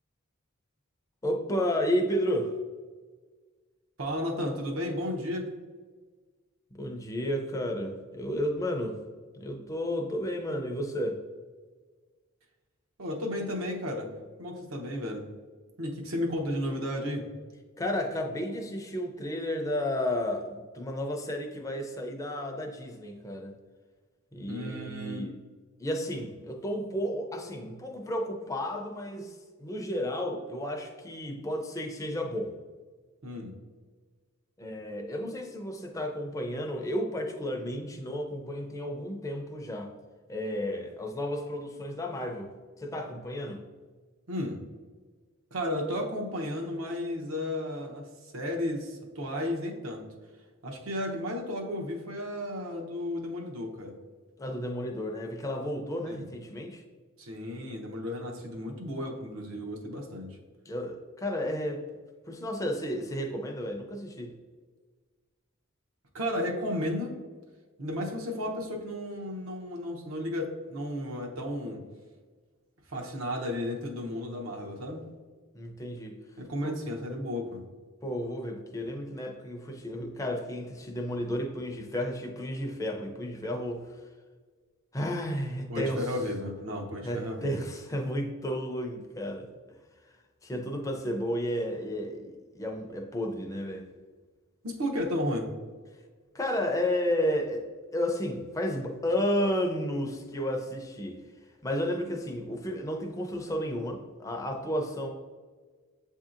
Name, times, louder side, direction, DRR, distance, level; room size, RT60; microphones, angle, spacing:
voice 1, 1.2-2.5 6.8-9.0 9.3-11.2 17.8-23.5 24.3-25.3 25.8-32.5 34.6-39.9 40.3-42.5 42.8-43.6 54.4-56.8 60.7-61.8 62.3-64.3 75.5-76.2 76.6-76.7 78.0-83.8 84.9-86.0 87.0-89.5 90.4-93.9 96.3-97.7 97.9-101.2 101.6-105.1, equal, 15° left, 2 dB, 0.5 m, -32 dB
voice 2, 4.0-5.5 13.0-14.1 14.4-15.3 15.8-17.3 24.5-25.3 33.2-33.5 44.3-44.6 45.5-50.0 50.6-54.0 56.1-56.3 57.2-60.4 66.1-67.1 67.8-71.8 72.9-75.0 76.4-77.6 85.7-87.5 94.6-95.5, left 1 dB, 75° right, 1 dB, 0.7 m, -33 dB
7.6 x 2.7 x 2.5 m, 1.4 s
head